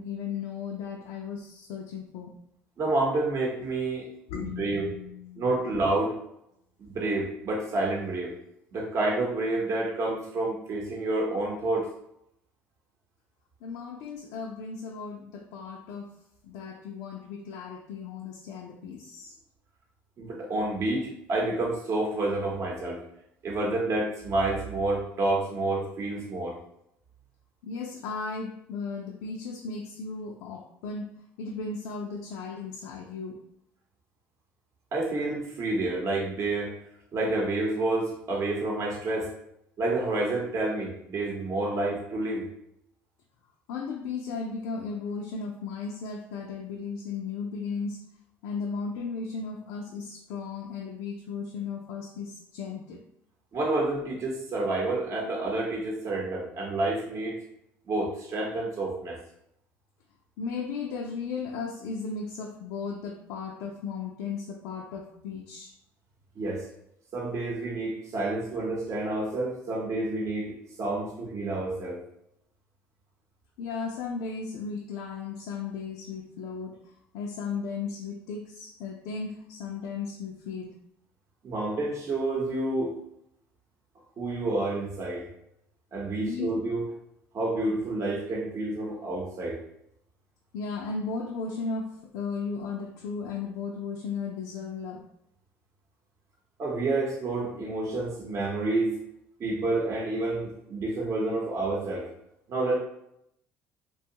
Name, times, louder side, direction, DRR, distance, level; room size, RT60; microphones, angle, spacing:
voice 1, 0.0-2.3 4.3-5.5 13.6-16.2 16.4-19.3 27.6-33.4 43.7-48.0 48.4-53.0 60.4-65.7 73.6-80.8 86.2-86.5 90.5-95.0, left 5 dB, 75° left, 0 dB, 0.4 m, -36 dB
voice 2, 2.8-4.0 4.4-4.9 5.4-6.2 6.8-8.3 8.7-11.9 20.2-23.0 23.4-26.5 34.9-36.7 37.1-39.3 39.8-42.4 53.5-57.4 57.9-59.2 66.4-66.6 67.1-72.0 81.4-83.0 84.2-85.2 85.9-86.9 87.3-89.6 96.6-99.0 99.4-102.1 102.5-102.8, right 2 dB, 45° right, -2 dB, 0.8 m, -29 dB
2.6 x 2.3 x 2.8 m, 0.77 s
supercardioid pair, 85°, 7 cm